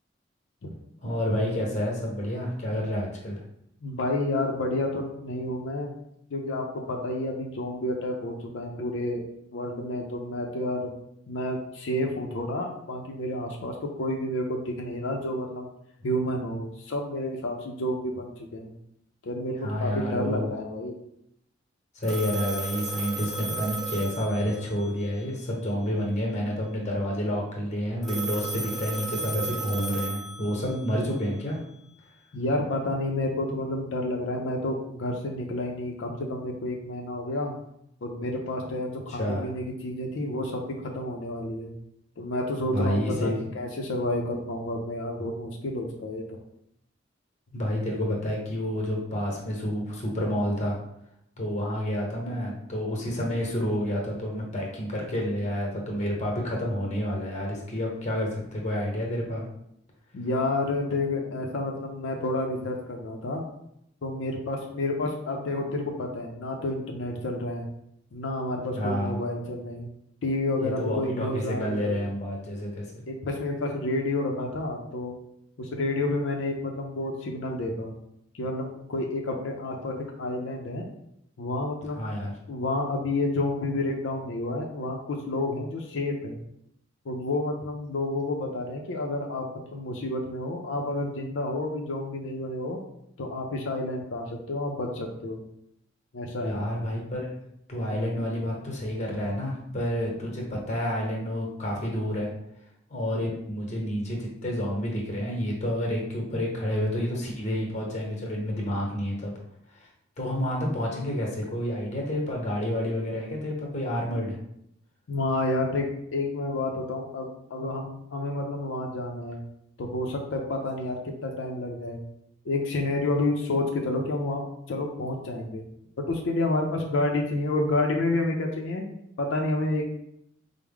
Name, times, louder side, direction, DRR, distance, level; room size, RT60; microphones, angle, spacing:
voice 1, 1.0-3.4 19.6-20.4 21.9-31.6 38.9-39.5 42.7-43.5 47.5-50.8 51.4-59.5 68.8-69.2 70.6-73.0 81.9-82.3 96.4-97.3 97.7-102.3 102.9-109.3 109.7-109.9 110.2-114.4, equal, 40° left, -1 dB, 1.0 m, -29 dB
voice 2, 3.8-5.9 6.3-9.2 9.5-10.9 11.3-15.7 16.0-18.7 19.2-21.0 32.3-37.5 38.0-41.7 42.2-46.4 60.1-63.4 64.0-67.7 68.1-69.9 70.2-72.0 73.1-75.2 75.6-77.9 78.3-80.9 81.4-82.0 82.5-86.4 87.1-89.5 89.7-92.8 93.2-95.4 96.1-96.6 115.1-119.4 119.8-122.0 122.5-125.7 126.1-128.9 129.2-129.9, left 2 dB, 85° left, 1 dB, 0.5 m, -30 dB
Telephone, 22.0-24.9 28.0-30.9, right 2 dB, ahead, 0.7 m, -34 dB
4.6 x 2.0 x 3.5 m, 0.76 s
head